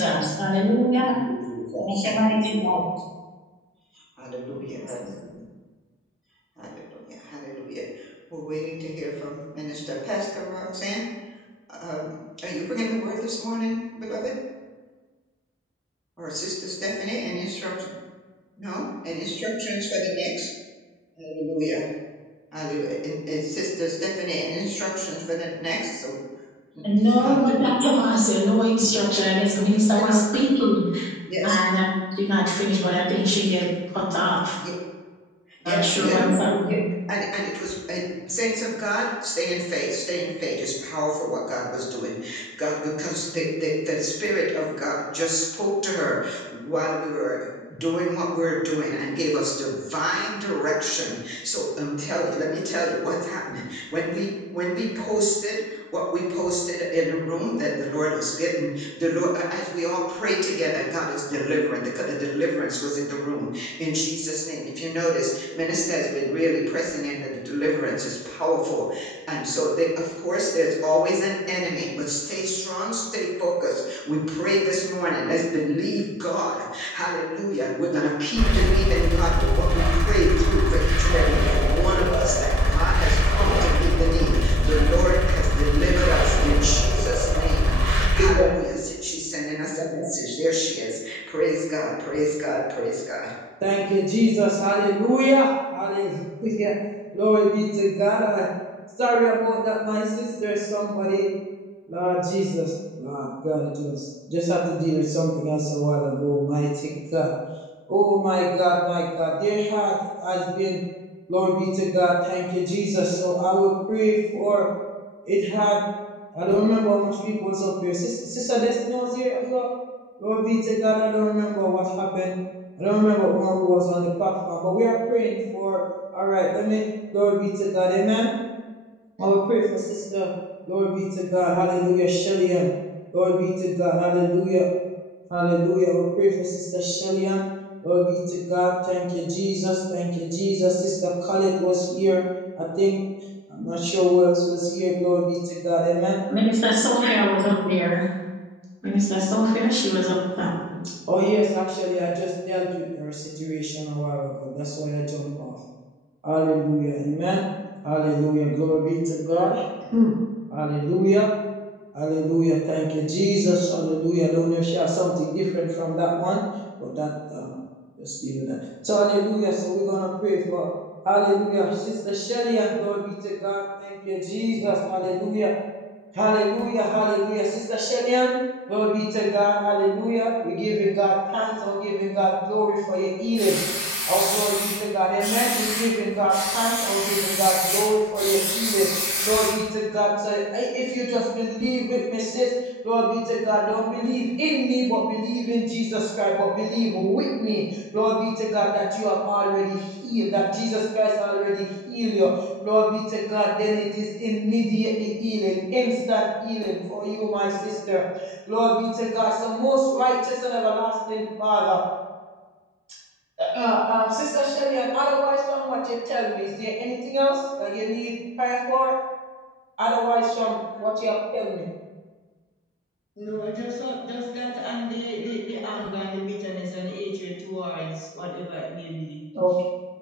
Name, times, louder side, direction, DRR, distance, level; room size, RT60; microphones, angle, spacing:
voice 1, 0.0-1.1 1.8-2.8 26.8-31.1 31.4-33.7 33.9-34.6 35.6-36.8 146.3-148.1 148.8-150.9, equal, 20° right, -11 dB, 1.5 m, -21 dB
voice 2, 1.0-2.2 2.5-2.8 4.2-5.4 6.6-6.7 7.2-11.0 11.8-12.1 12.4-14.4 16.2-17.9 18.6-20.5 21.2-21.9 22.5-26.1 26.7-26.8 27.2-27.8 28.8-28.9 29.9-30.2 31.2-31.6 34.6-34.8 35.7-36.8 37.1-93.3, equal, ahead, -9 dB, 1.0 m, -27 dB
sound 1, 78.3-88.3, equal, 65° right, 0.8 m, -20 dB
voice 3, 88.2-88.5 93.6-96.7 97.1-98.5 99.0-101.3 101.9-107.3 107.9-110.8 111.3-114.7 115.2-115.8 116.3-119.7 120.2-122.3 122.8-125.8 126.1-126.8 127.1-128.3 129.2-130.3 130.7-132.7 133.1-134.7 135.3-137.4 137.8-142.2 142.6-143.0 143.5-146.2 151.1-155.6 156.2-157.4 157.8-159.6 159.9-160.1 160.5-161.3 161.9-166.4 166.8-167.6 168.0-168.6 168.8-170.7 171.0-175.5 176.1-178.3 178.7-183.6 184.1-188.9 189.2-202.3 202.6-211.8 213.4-218.9 219.8-221.6 229.3-229.6, right 1 dB, 35° right, -5 dB, 0.4 m, -23 dB
sound 2, 183.3-184.8 185.2-185.9 186.3-189.7, left 1 dB, 20° left, 1.2 m, -27 dB
voice 4, 220.4-220.8 223.2-229.2, equal, 60° left, -4 dB, 0.7 m, -31 dB
4.7 x 2.1 x 2.3 m, 1.3 s
head